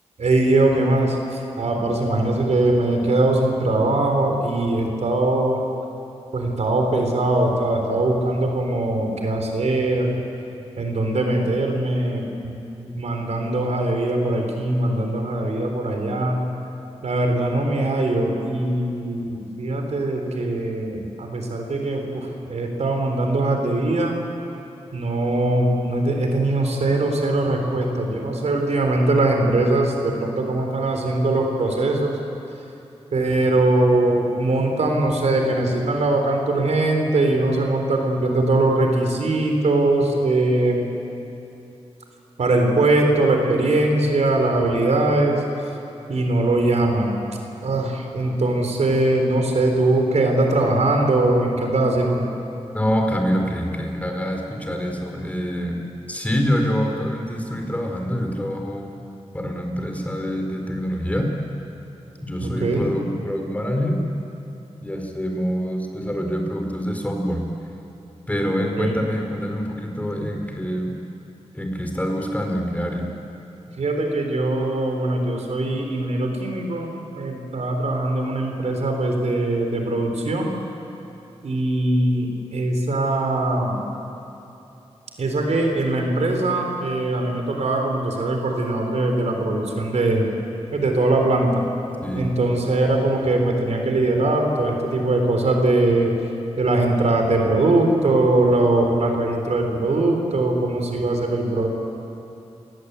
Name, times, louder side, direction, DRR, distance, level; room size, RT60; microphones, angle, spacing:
voice 1, 0.2-5.6 6.3-10.2 10.8-16.4 17.0-24.2 24.9-32.2 33.1-40.9 42.4-45.4 46.1-47.2 47.6-52.2 62.4-62.9 68.6-69.0 73.8-80.5 81.4-83.8 85.2-90.3 90.7-91.6 92.2-96.1 96.6-101.7, right 2 dB, 80° right, 3 dB, 4.1 m, -21 dB
voice 2, 52.7-55.8 56.1-58.9 59.3-61.3 62.2-64.0 64.8-67.4 68.3-71.0 71.5-73.1 92.0-92.3, equal, 15° left, 2 dB, 4.2 m, -25 dB
29.5 x 19.0 x 8.4 m, 2.9 s
wide cardioid pair, 90°, 11 cm